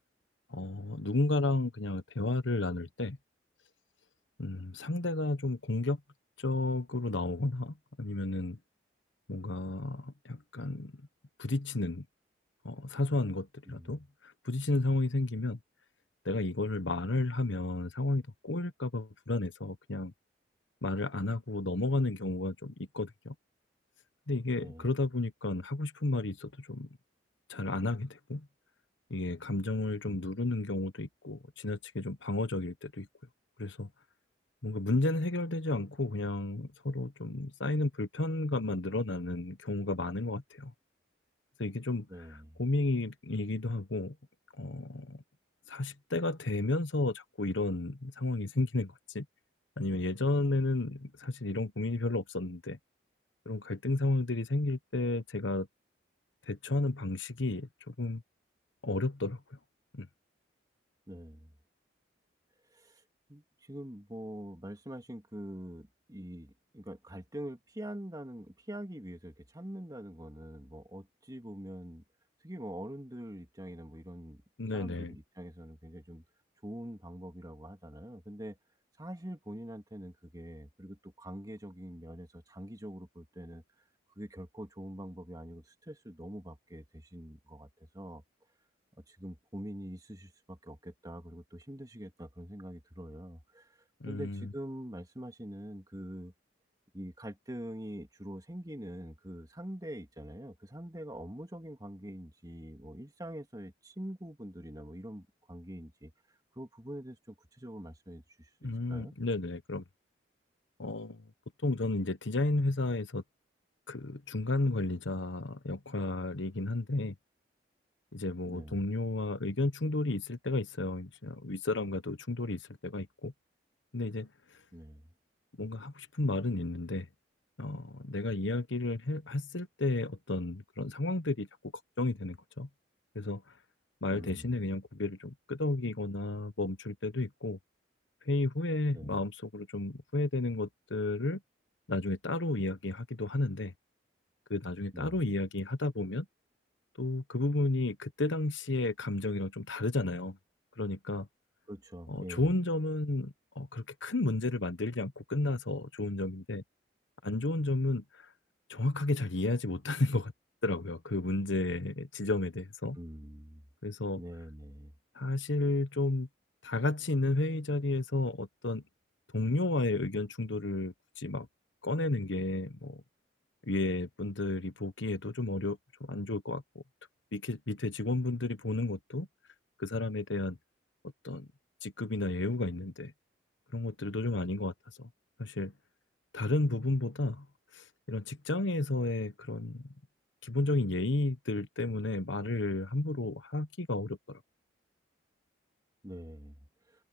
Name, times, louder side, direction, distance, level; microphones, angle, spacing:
voice 1, 0.5-3.2 4.4-6.0 6.4-8.6 9.3-10.9 11.4-12.0 12.6-15.6 16.2-20.1 20.8-23.3 24.3-26.9 27.5-28.5 29.1-33.1 33.6-33.9 34.6-40.7 41.6-44.1 44.6-45.2 45.7-49.2 49.8-52.8 53.5-55.7 56.5-58.2 58.8-59.4 59.9-60.1 74.6-75.1 94.0-94.5 108.6-109.8 110.8-111.2 111.6-113.2 113.9-117.1 118.1-123.3 123.9-124.3 125.6-127.1 127.6-131.5 132.0-132.7 133.1-133.4 134.0-137.6 138.3-141.4 141.9-143.7 144.5-146.3 147.0-150.4 150.8-151.3 152.1-156.6 157.2-158.0 158.7-160.3 160.6-163.0 163.8-164.2 165.1-166.3 166.6-168.8 169.3-171.5 171.8-173.0 173.7-175.8 176.1-176.8 177.3-179.3 179.8-180.6 181.2-181.5 181.8-183.1 183.7-185.1 185.4-185.7 186.3-187.4 187.7-189.8 190.4-194.4, left 2 dB, 80° left, 1.2 m, -32 dB
voice 2, 42.1-42.6 61.1-61.5 62.7-63.0 63.3-72.0 72.4-74.4 74.7-76.2 76.6-78.6 79.0-83.6 84.2-87.7 87.9-88.2 89.1-93.8 94.0-96.3 96.9-106.1 106.6-109.1 118.5-118.8 124.7-125.0 134.1-134.5 138.9-139.2 144.9-145.2 151.7-152.5 162.9-163.6 164.2-164.9 196.0-196.6, equal, 20° right, 2.9 m, -44 dB
head